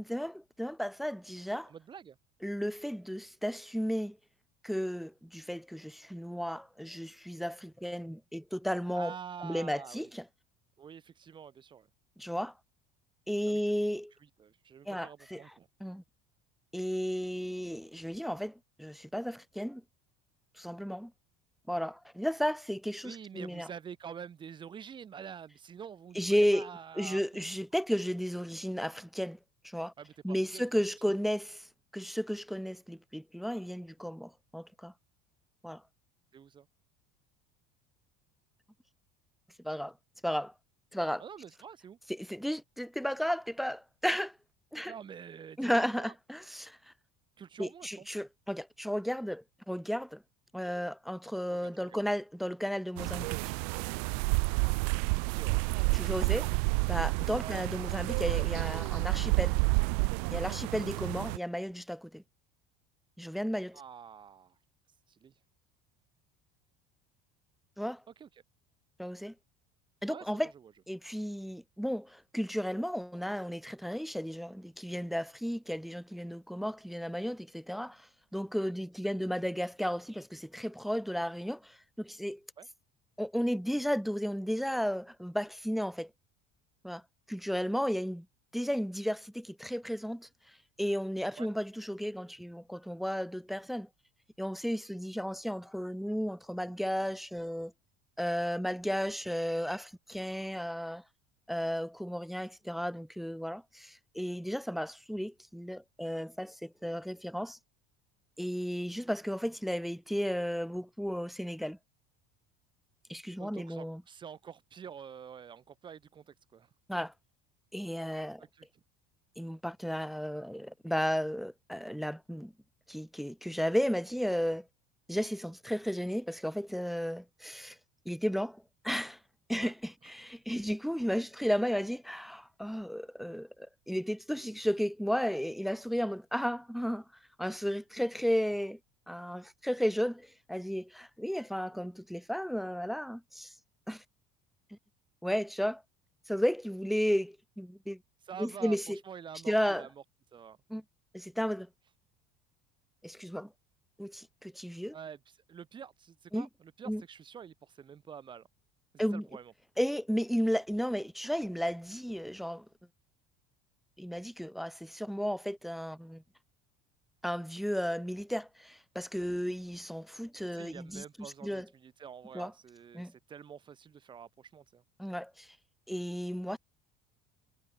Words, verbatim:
C'est même c'est même pas ça, déjà, En mode blague? le fait de s d'assumer que du fait que je suis noire, je suis africaine est totalement Ah problématique, oui. Oui, effectivement, ouais, bien sûr, ouais. tu vois? Ah oui, quel Et tweet, heu, je sais même et pas faire ah, un bon c'est français. mmh et je me dis: «Mais en fait, je suis pas africaine, tout simplement». Voilà. Déjà ça, c'est quelque chose Oui, qui mais vous m'énerve. avez quand même des origines, madame, sinon vous ne pourrez J'ai je pas j'ai peut-être que j'ai des origines africaines, tu vois? ah mais tu es pas Mais ceux africaine, que je c'est tout. connaisse que ceux que je connaisse les plus les plus loin, ils viennent du Comore, en tout cas. Voilà. C'est où ça? C'est pas grave, c'est pas grave, c'est pas grave. Ah non, mais c'est pas grave, c'est où? C'est c'était c'est c'est pas grave, tu es pas Non mais dis-moi! Mais Culture-moi, je tu t'en tu prie. regarde, tu regardes regarde, heu, entre OK, dans le OK. conal dans le canal de Mozambique. OK, ouais. Tu veux oser? Bah, dans le canal de Mozambique, il y a il y a un archipel. Il y a l'archipel des Comores, il y a Mayotte juste à côté. Je viens de Mayotte, Ah! Stylé. tu vois? OK, OK. Tu vois où c'est? Et donc Ouais, en c'est bon, fait je vois, je vois. et puis bon, culturellement, on a on est très, très riche. Il y a des gens des qui viennent d'Afrique, il y a des gens qui viennent aux Comores, qui viennent à Mayotte et cetera. Donc heu, des qui viennent de Madagascar aussi parce que c'est très proche de la Réunion. Donc c'est Ouais. c on on est déjà dosé, on est déjà, heu, vaccinés en fait. Voilà. Culturellement, il y a une déjà une diversité qui est très présente et on n'est Ouais. absolument pas du tout choqué quand tu quand on voit d'autres personnes et on sait se différencier entre nous, entre malgaches, heu heu, malgaches, heu, africains, heu heu, comoriens et cetera donc heu, voilà et déjà ça m'a saoulé qu'il, heu, fasse cette, heu, référence et juste parce qu'en fait, il avait été, heu, beaucoup au Sénégal. Oh Excuse-moi mais donc c'est en bon, c'est encore pire, heu, ouais, encore pire avec du contexte, quoi. voilà et heu OK, OK. Et mon partenaire, heu, bah, heu heu, là, mmh, qui qui que j'avais m'a dit, heu déjà il s'est senti très, très gêné parce qu'en fait, heu, il était blanc Ouais. et du coup, il m'a juste pris la main, il m'a dit: «Oh, heu heu» il était tout aussi choqué que moi et il a souri en mode: «Ah ah, ah ah», un sourire très, très un très, très jaune. Elle a dit: «Oui, enfin, comme toutes les femmes, heu, voilà, hein». Ouais, tu vois? Ça se voyait qu'il voulait qu'il voulait Ça blesser va, mais c'est franchement, il a j'étais amorti, il a là amorti, ça va. mmh, j'étais en mode excuse-moi, petit petit vieux. Ouais et puis c'est le pire, tu sais Mmh, quoi? Le pire, mmh. c'est que je suis sûr, il y pensait même pas à mal, hein. C'est ça le Hem problème, en fait. et mais il me l'a non, mais tu vois, il me l'a dit, heu, genre, il m'a dit que, ah, c'est sûrement en fait un, mmh, un vieux, heu, militaire parce qu'ils s'en foutent, Tu sais, heu, il y a ils disent même tout pas ce besoin qu'ils veulent, d'être militaire en tu vrai, hein, vois? c'est Mmh, c'est tellement facile de faire le rapprochement, tu sais, hein. ouais et moi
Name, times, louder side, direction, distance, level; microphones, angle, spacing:
voice 1, 0.0-1.7 2.4-4.2 4.6-9.1 9.4-10.2 12.2-12.5 13.3-14.1 14.9-15.4 15.8-16.0 16.7-19.8 20.6-21.1 21.7-23.7 26.1-26.7 27.0-29.4 29.6-29.9 30.2-31.7 31.9-34.9 35.6-35.8 39.6-39.9 40.2-40.5 40.9-41.2 42.1-44.4 44.7-44.9 45.6-46.8 47.6-50.2 50.5-53.5 55.9-56.5 56.9-59.6 60.3-62.2 63.2-63.8 67.8-68.0 69.0-69.3 70.0-70.5 70.9-82.4 83.2-86.1 86.8-87.0 87.3-88.3 88.5-90.3 90.8-93.9 94.4-97.7 98.2-101.0 101.5-107.6 108.4-111.8 113.1-114.0 116.9-117.1 117.7-118.5 119.4-122.5 122.9-124.7 125.1-127.8 128.1-129.2 129.5-133.5 133.9-137.0 137.4-138.8 139.1-143.5 143.9-144.0 145.2-145.8 146.3-148.0 148.4-149.0 149.5-149.9 150.7-150.8 151.1-151.7 153.0-153.5 154.0-155.0 156.3-156.5 156.9-157.0 159.0-159.3 159.8-162.7 164.0-166.2 167.2-171.7 172.3-172.5 172.9-173.1 175.0-175.6 175.9-176.6, equal, ahead, 0.4 m, -34 dB
voice 2, 1.7-2.2 8.9-10.1 10.8-11.9 13.4-13.8 14.4-15.7 23.0-27.4 30.0-30.8 36.3-36.7 41.2-42.0 44.8-46.1 47.4-48.2 51.5-52.0 55.3-56.0 57.4-57.7 63.7-64.5 65.1-65.3 68.2-68.4 70.1-70.3 82.6-82.7 91.4-91.5 113.4-116.7 118.5-118.7 129.6-129.7 134.3-134.5 148.2-149.9 150.3-150.6 154.9-158.5 158.9-159.5 170.4-174.8, right 7 dB, 25° right, 4.9 m, -47 dB
sound 1, 53.0-61.4, right 40 dB or more, 75° right, 1.4 m, -30 dB
cardioid pair, 170°, 20 cm